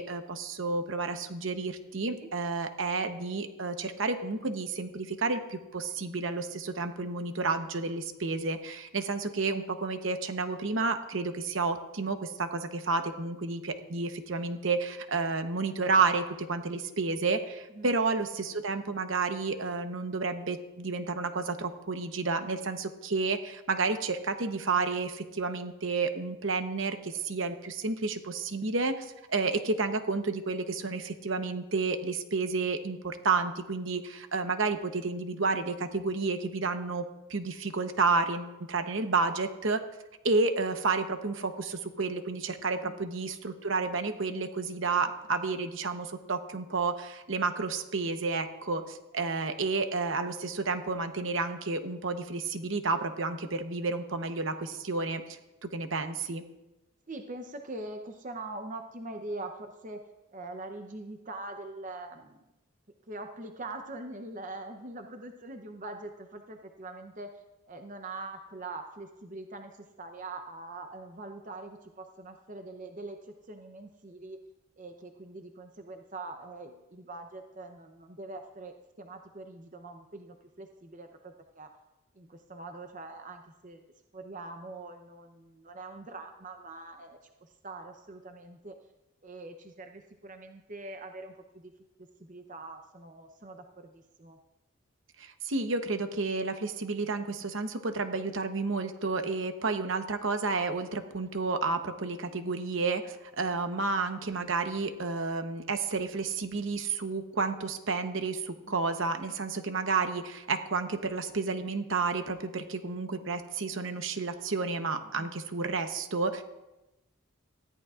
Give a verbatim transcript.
ehm, posso provare a suggerirti, ehm, è di, uhm, cercare comunque di semplificare il più possibile allo stesso tempo il monitoraggio delle spese. Nel senso che, un po' come ti accennavo prima, credo che sia ottimo questa cosa che fate comunque di pie di effettivamente, ehm, monitorare tutte quante le spese, Mh-mh. però allo stesso tempo magari, uhm, non dovrebbe diventare una cosa troppo rigida, nel senso che magari cercate di fare effettivamente un planner che sia il più semplice possibile, ehm, e che tenga conto di quelle che sono effettivamente le spese importanti. Quindi, uhm, magari potete individuare le categorie che vi danno più difficoltà a rientrare nel budget e, uhm, fare proprio un focus su quelle, quindi cercare proprio di strutturare bene quelle, così da avere, diciamo, sott'occhio un po' le macro spese, ecco, ehm, e, ehm, allo stesso tempo mantenere anche un po' di flessibilità, proprio anche per vivere un po' meglio la questione. Tu che ne pensi? Sì, penso che che sia una un'ottima idea. Forse, ehm, la rigidità del mhmm, che che ho applicato nel nella produzione di un budget forse effettivamente, ehm, non ha quella flessibilità necessaria a, uhm, valutare che ci possono essere delle delle eccezioni mensili e che quindi di conseguenza, ehm, il budget non non deve essere schematico e rigido, ma un pelino più flessibile proprio perché in questo modo, cioè anche se sforiamo non, non è un dramma, ma eh, ci può stare assolutamente e ci serve sicuramente avere un po' più di flessibilità, sono, sono d'accordissimo. Sì, io credo che la flessibilità in questo senso potrebbe aiutarvi molto, e poi un'altra cosa è, oltre appunto a proprio le categorie, ehm, ma anche magari, ehm, essere flessibili su quanto spendere su cosa, nel senso che magari, ecco, anche per la spesa alimentare, proprio perché comunque i prezzi sono in oscillazione, ma anche sul resto,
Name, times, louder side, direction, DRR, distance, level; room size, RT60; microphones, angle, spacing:
voice 1, 0.0-39.8 40.2-56.4 95.2-116.4, right 4 dB, 60° right, 7 dB, 0.9 m, -31 dB
voice 2, 57.1-60.0 60.3-62.4 63.1-67.3 67.7-74.4 74.8-81.7 82.1-83.8 84.1-88.8 89.2-91.7 92.0-94.4 108.7-108.8 115.2-115.4, right 2 dB, 35° right, 5 dB, 0.7 m, -43 dB
19.5 x 14.0 x 2.5 m, 0.99 s
head